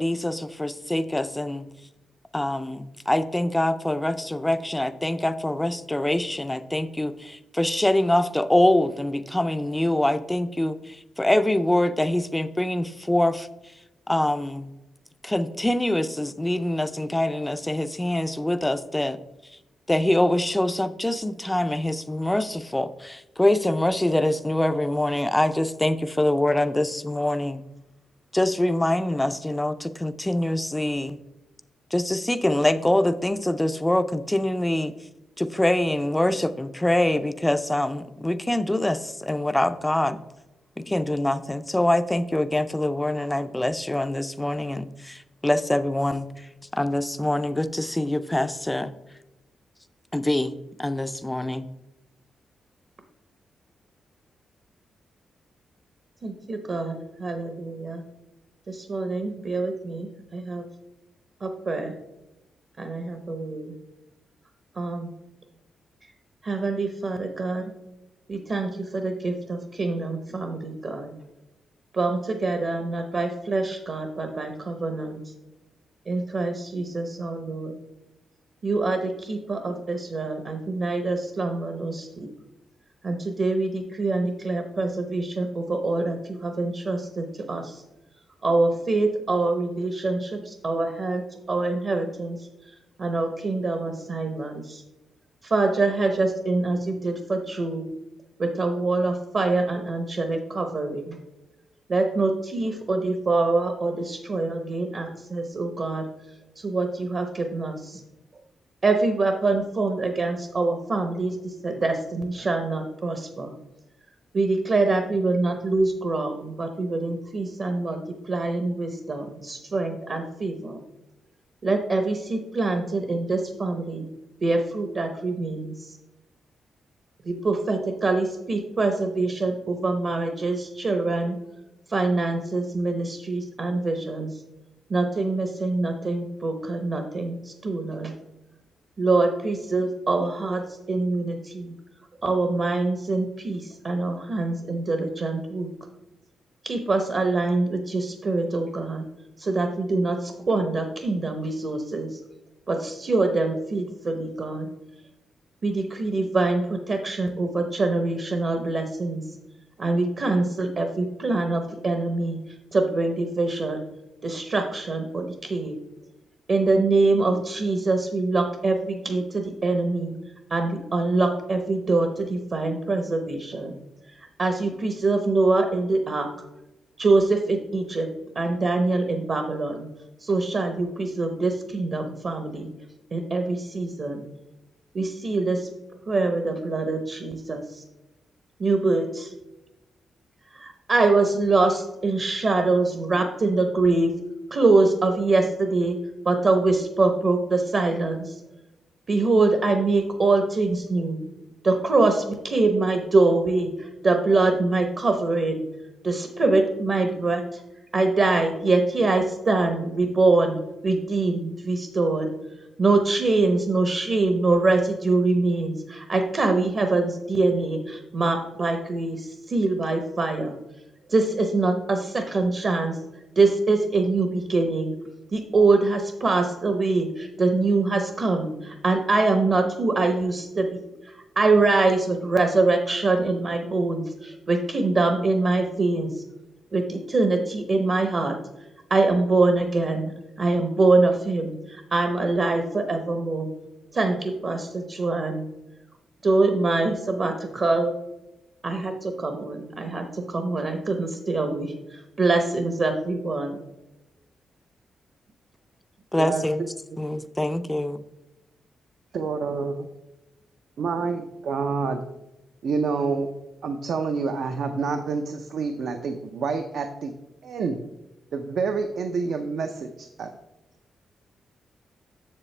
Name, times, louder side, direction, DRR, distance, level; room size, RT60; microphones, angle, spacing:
voice 1, 0.0-1.6 2.3-10.8 11.2-13.5 14.1-14.7 15.2-19.2 19.9-27.6 28.3-31.2 31.9-34.9 35.4-40.2 40.8-46.3 46.7-48.9 50.1-50.5 50.8-51.7 256.1-256.7 257.0-258.0, left 1 dB, 10° left, 10 dB, 0.4 m, -24 dB
voice 2, 56.2-58.0 58.7-60.7 61.4-61.9 62.8-63.7 64.8-65.1 66.4-67.7 68.3-71.1 71.9-75.3 76.1-77.8 78.6-82.3 83.0-87.8 88.4-92.4 93.0-94.8 95.4-97.9 98.4-101.2 101.9-106.1 106.6-108.0 108.8-113.5 114.3-118.0 118.2-120.8 121.6-124.1 124.4-126.0 127.2-131.4 131.9-134.4 134.9-138.1 139.0-141.7 142.2-145.7 146.6-149.0 149.4-152.2 152.7-154.7 155.6-159.2 159.8-162.4 162.7-163.8 164.2-165.8 166.5-170.1 170.5-173.8 174.1-176.3 177.0-178.1 178.3-179.9 180.2-182.7 183.1-184.2 184.9-185.7 186.1-187.8 188.6-189.3 190.5-194.1 194.5-196.0 196.2-198.4 199.1-201.2 201.6-205.6 206.0-207.6 207.9-212.3 212.8-220.6 221.1-223.0 223.4-225.0 225.3-236.2 236.7-238.4 238.9-240.1 240.4-243.5 243.9-245.4 246.2-247.9 248.6-253.6, right 3 dB, 45° right, 5 dB, 0.8 m, -24 dB
voice 3, 259.1-259.9 260.8-262.0 262.6-263.3 263.6-267.1 267.4-267.8 268.3-270.3, right 4 dB, 70° right, 6 dB, 0.5 m, -28 dB
7.4 x 7.1 x 3.2 m, 0.96 s
cardioid pair, 110°, 0 cm